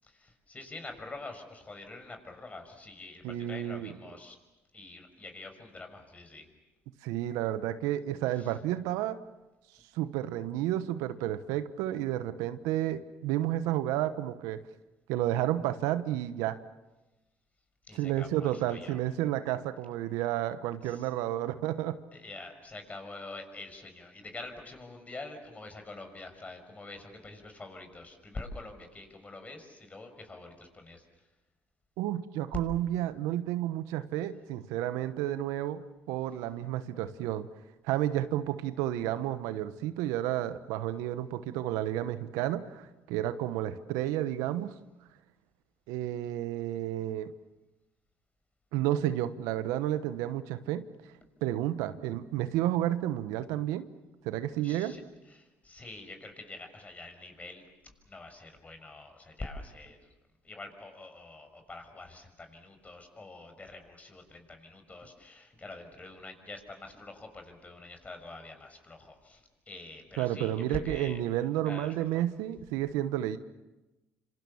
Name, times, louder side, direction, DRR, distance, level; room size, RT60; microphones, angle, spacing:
voice 1, 0.0-4.4 4.7-6.5 8.4-8.6 17.8-19.0 20.8-21.1 22.1-31.3 54.6-55.0 55.3-57.7 58.1-60.1 60.4-71.2 71.6-72.2, left 2 dB, 25° left, 6 dB, 6.3 m, -46 dB
voice 2, 3.2-3.9 7.0-9.2 9.9-14.6 15.1-16.6 18.0-22.0 32.0-37.5 37.9-44.8 45.9-47.3 48.7-50.9 51.4-53.9 54.2-55.0 70.2-73.4, right 13 dB, 80° right, 12 dB, 1.2 m, -31 dB
27.0 x 26.5 x 7.2 m, 1.0 s
supercardioid pair, 75°, 6 cm